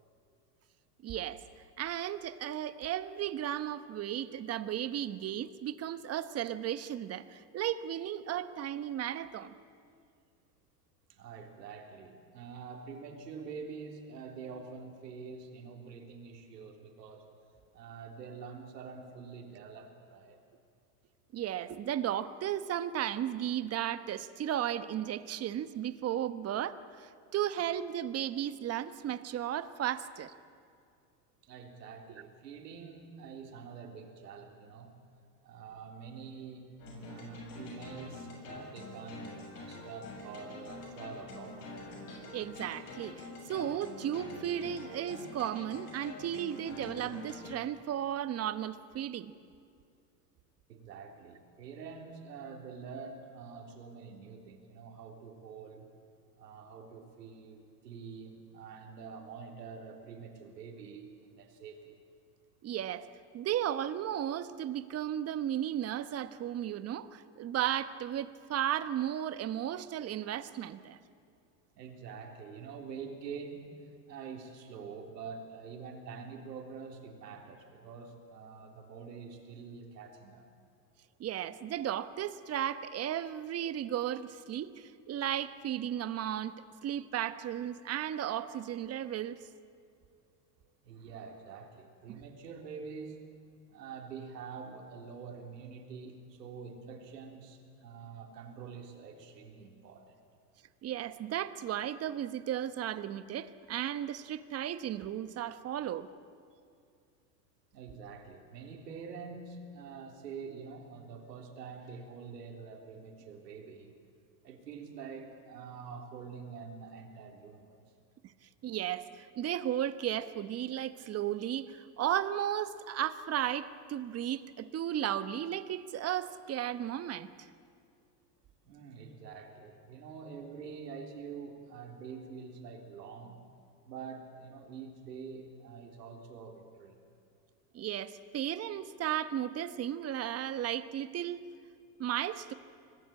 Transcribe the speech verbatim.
Yes, and uh, every gram of weight the baby gains becomes a celebration there, like winning a tiny marathon. Ah, exactly. Uh, premature babies, uh, they often face, you know, breathing issues because uh, their lungs aren't fully developed, right? Yes, the doctors sometimes give that steroid injections before birth to help the baby's lungs mature faster. Exactly. Feeding uh, is another big challenge, you know. Uh, many uh, females, uh, they can't uh, suck or uh, swallow properly. Exactly. So, tube feeding is common until they develop the strength for normal feeding. Exactly. Parents, uh, they learn uh, so many new things, you know, how to hold, uh, how to feed, clean, and uh, monitor a premature baby in a safely. Yes, they almost become the mini nurse at home, you know, but with far more emotional investment there. Exactly. You know, weight gain uh, is slow, but uh, even tiny progress, it matters because uh, the body is still catching up. Yes, the doctors track every rigorously, like feeding amount, sleep patterns, and oxygen levels. Yeah, exactly. Premature babies, uh, they have a lower immunity, so infections uh, control is extremely important. Yes, that's why the visitors are limited and the strict hygiene rules are followed. Exactly. Many parents uh, say, you know, uh, the first time they hold their uh, premature baby, it feels like uh, holding an entire universe. Yes, they hold carefully, like slowly, almost afraid to breathe too loudly, like it's a scared moment. Mm, exactly. You know, every I C U uh, day feels like long, but you know, each day uh, is also a victory. Yes, parents start noticing uh, like little milestones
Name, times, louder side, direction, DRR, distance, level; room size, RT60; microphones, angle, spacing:
voice 1, 1.0-1.4 1.8-9.5 21.3-30.3 42.3-49.3 62.6-63.1 63.3-71.0 81.2-86.5 86.8-89.4 92.1-92.2 100.8-106.1 118.6-127.5 137.7-141.4 142.0-142.5, right 11 dB, 30° right, 12 dB, 1.2 m, -35 dB
voice 2, 11.1-17.3 17.7-20.4 31.4-34.9 35.4-41.9 50.7-55.9 56.4-62.0 71.7-80.5 90.8-93.2 93.7-100.2 107.7-113.9 114.4-117.8 128.6-133.4 133.8-136.9, right 5 dB, 90° right, 3 dB, 3.7 m, -46 dB
sound 1, 36.8-47.6, left 2 dB, 80° left, 6.9 m, -46 dB
25.5 x 19.5 x 9.0 m, 2.3 s
supercardioid pair, 115°, 48 cm